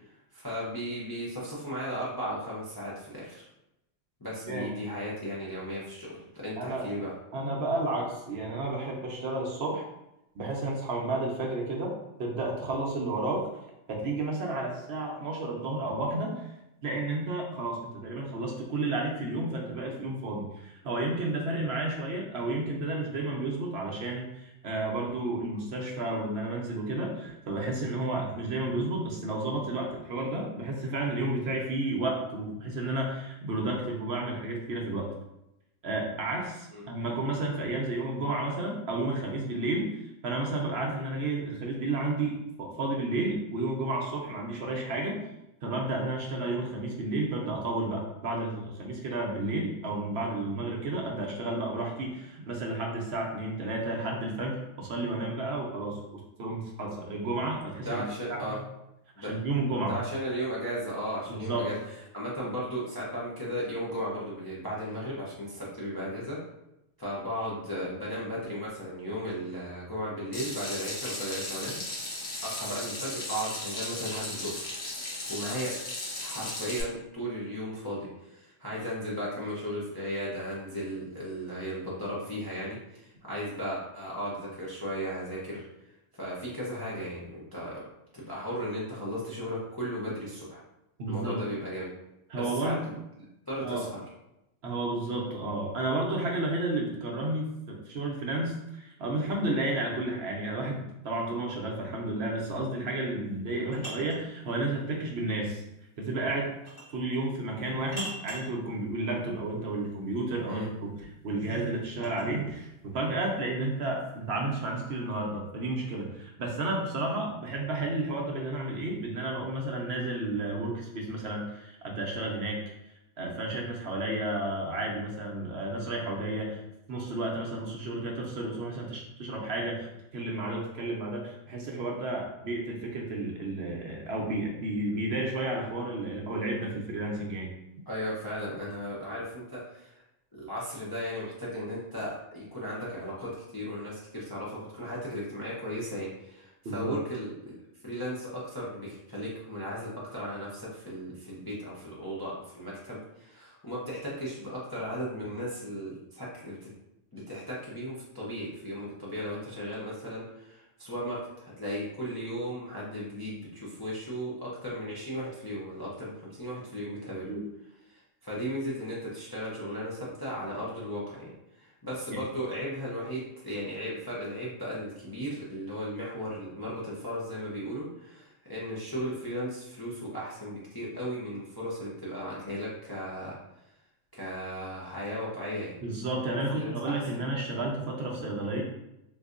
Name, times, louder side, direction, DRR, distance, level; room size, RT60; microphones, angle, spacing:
voice 1, 0.3-3.4 4.2-7.1 36.7-36.8 57.8-58.6 59.2-59.3 59.9-61.7 62.1-66.4 67.0-71.8 72.4-74.7 75.3-75.7 76.2-85.6 86.2-87.8 88.1-90.6 91.1-91.9 92.3-93.0 93.5-93.9 110.5-110.7 137.9-140.0 140.3-147.3 147.8-156.7 157.1-167.3 167.9-183.3 184.1-185.8 186.6-187.0, equal, 25° left, -6 dB, 0.5 m, -36 dB
voice 2, 4.5-4.8 6.6-6.9 7.3-9.9 10.4-11.9 12.2-13.4 13.9-16.5 16.8-35.1 35.8-39.9 40.2-45.2 45.6-56.0 56.4-58.0 58.3-58.6 59.2-60.0 61.4-61.7 91.0-91.4 92.3-92.8 93.6-93.9 94.6-105.6 106.0-106.5 106.9-122.6 123.2-126.6 126.9-129.9 130.1-137.5 146.6-147.0 167.3-167.4 172.1-172.2 185.8-188.6, right 2 dB, 60° right, -1 dB, 0.8 m, -32 dB
Water tap faucet / Sink (filling or washing), 70.3-76.8, left 2 dB, 65° left, 1.0 m, -36 dB
sound 1, 103.3-104.3 106.7-107.0 107.9-108.6 110.8-112.3, right 1 dB, 25° right, 1.2 m, -41 dB
4.0 x 2.6 x 2.4 m, 0.87 s
omnidirectional pair, 1.3 m